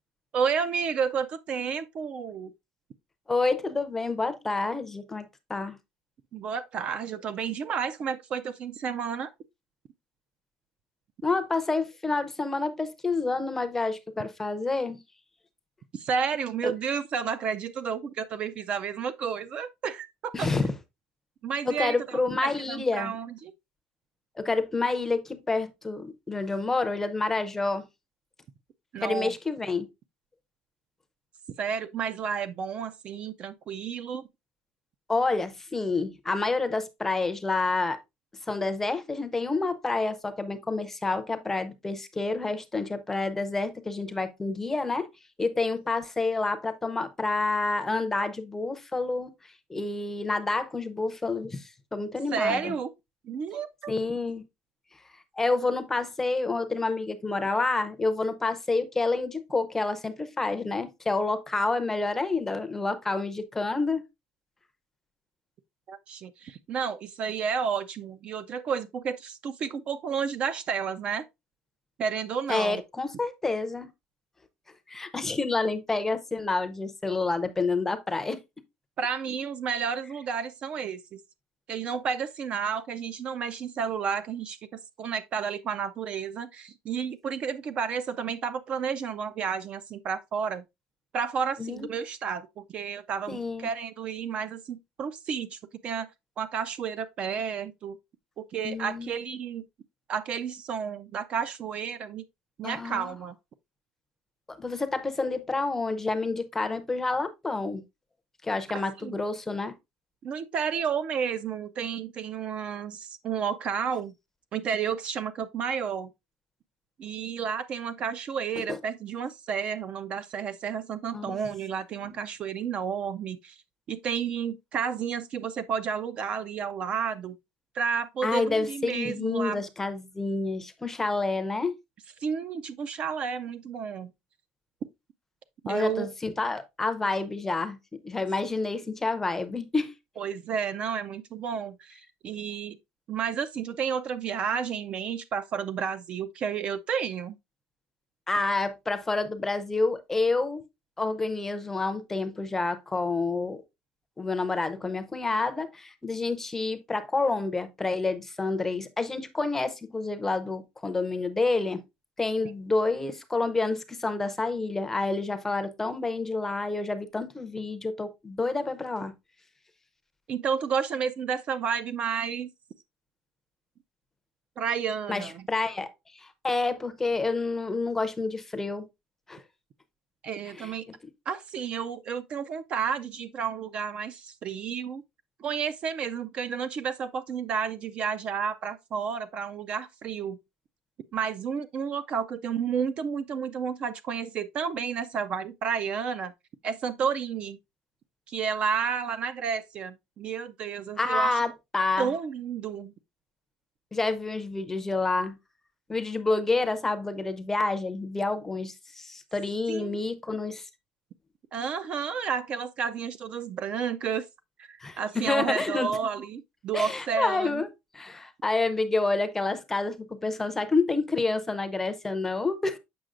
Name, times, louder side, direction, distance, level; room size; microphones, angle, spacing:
voice 1, 0.3-2.5 6.3-9.3 15.9-20.5 21.4-23.5 28.9-29.3 31.6-34.3 52.3-52.9 53.2-53.9 65.9-71.3 72.0-72.8 79.0-81.2 81.7-90.6 91.1-96.1 96.4-98.0 98.4-99.6 100.1-102.2 102.6-103.4 108.7-109.2 110.2-114.1 114.5-116.1 117.0-123.6 123.9-127.4 127.7-129.6 132.2-134.1 135.6-136.1 140.2-141.9 142.2-142.8 143.1-147.4 170.3-172.5 174.6-175.4 180.2-180.9 181.3-185.0 185.4-190.4 191.1-196.3 196.6-197.6 198.3-201.4 202.0-202.9 209.7-210.0 211.5-214.3 214.6-217.6, right 6 dB, 35° right, 0.4 m, -31 dB
voice 2, 3.3-5.8 11.2-15.0 16.6-16.7 20.3-20.7 21.7-23.2 24.4-27.8 29.0-29.9 35.1-38.0 38.5-45.1 45.4-49.3 49.7-52.7 53.9-54.4 55.3-64.0 72.5-73.9 74.9-78.4 91.6-91.9 93.3-93.7 98.6-99.1 102.6-103.1 104.6-107.8 108.4-109.8 118.6-118.8 121.1-121.4 122.0-122.2 128.2-131.7 135.7-137.8 138.0-139.9 148.3-150.6 151.0-153.6 154.2-161.8 162.2-169.1 175.1-175.9 176.1-178.9 179.3-179.4 180.5-180.7 201.0-202.1 203.9-205.3 205.9-210.7 214.8-215.9 216.7-217.7 217.9-222.8, left 3 dB, 10° left, 0.6 m, -28 dB
7.6 x 5.8 x 2.5 m
cardioid pair, 175°, 3 cm